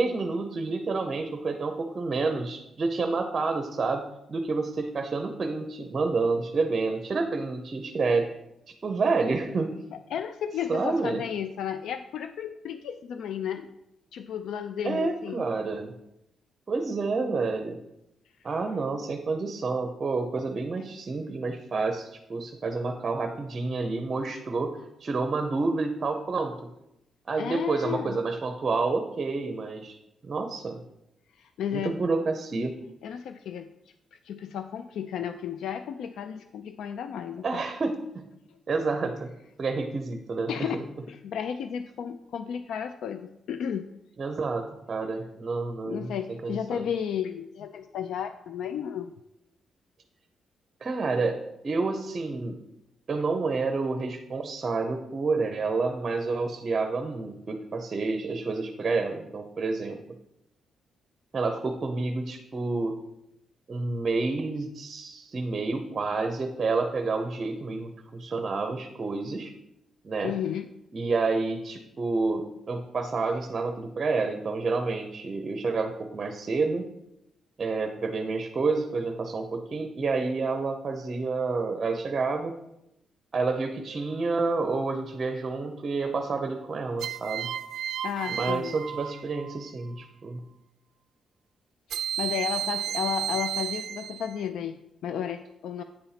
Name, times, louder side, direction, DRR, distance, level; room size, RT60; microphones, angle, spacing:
voice 1, 0.0-8.3 8.8-9.7 10.7-11.2 14.8-15.9 16.7-17.8 18.4-26.6 27.3-30.0 30.2-30.8 31.7-32.8 37.4-38.3 38.7-39.3 39.6-40.8 44.2-46.1 46.4-46.9 50.8-52.6 53.1-60.0 61.3-62.9 63.7-69.5 70.0-70.3 70.9-76.9 77.6-82.5 83.3-87.5 88.3-90.4, right 3 dB, 25° right, 6 dB, 0.6 m, -29 dB
voice 2, 9.9-13.7 14.1-15.4 27.4-28.2 31.4-31.9 33.0-33.7 34.2-37.6 40.5-40.8 41.1-43.9 45.9-49.1 70.2-70.7 88.0-88.8 91.9-95.8, left 8 dB, 75° left, 9 dB, 0.4 m, -33 dB
sound 1, 83.9-84.5 87.0-89.7 91.9-94.5, right 10 dB, 75° right, 0.3 m, -33 dB
8.8 x 4.1 x 5.7 m, 0.85 s
wide cardioid pair, 175°, 0 cm